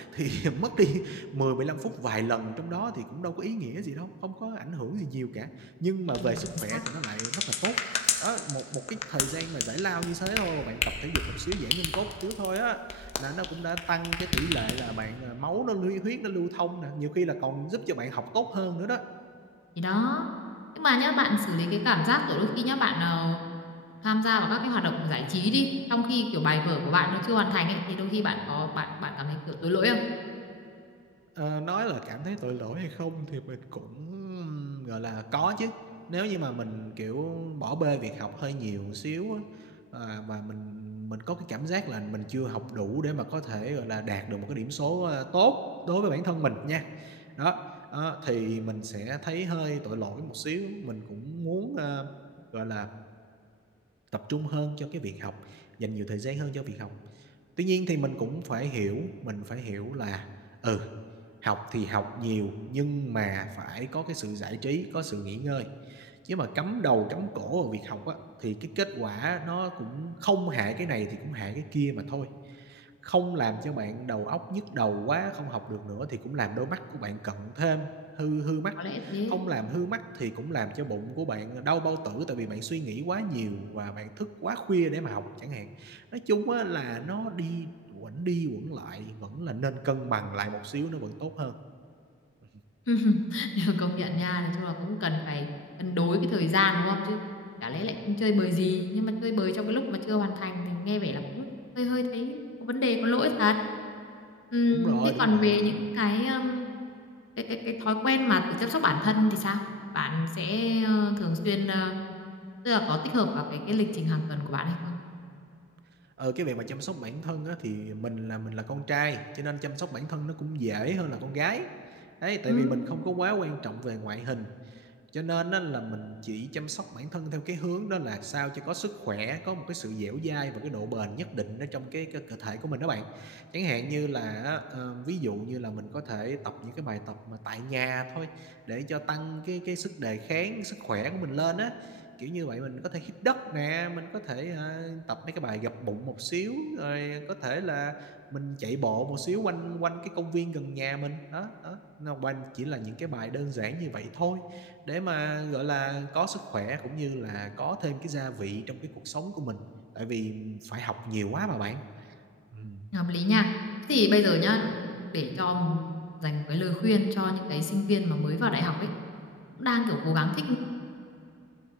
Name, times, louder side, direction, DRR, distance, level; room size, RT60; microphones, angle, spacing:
voice 1, 0.0-7.8 8.2-19.0 31.4-35.7 36.1-39.4 39.9-47.6 47.9-52.1 52.5-52.9 54.3-56.9 57.6-60.3 60.6-60.9 61.4-72.3 72.7-77.9 78.1-78.7 79.0-91.5 104.7-105.7 116.2-121.7 122.2-124.5 125.1-141.7 142.2-159.6 159.9-161.8 162.5-162.8, right 4 dB, 55° right, 13 dB, 0.5 m, -32 dB
sound 1, 6.1-13.8 14.0-15.1, left 6 dB, 35° left, 0.8 m, -31 dB
voice 2, 19.8-20.3 20.8-23.4 24.0-30.0 78.8-79.4 92.9-95.5 95.8-97.2 97.6-101.5 101.8-103.5 104.5-106.6 107.4-109.6 109.9-111.9 112.6-115.0 122.5-122.7 162.9-163.5 163.9-166.0 166.2-168.9 169.6-170.6, left 3 dB, 80° left, 7 dB, 1.1 m, -27 dB
15.5 x 13.5 x 3.7 m, 2.5 s
head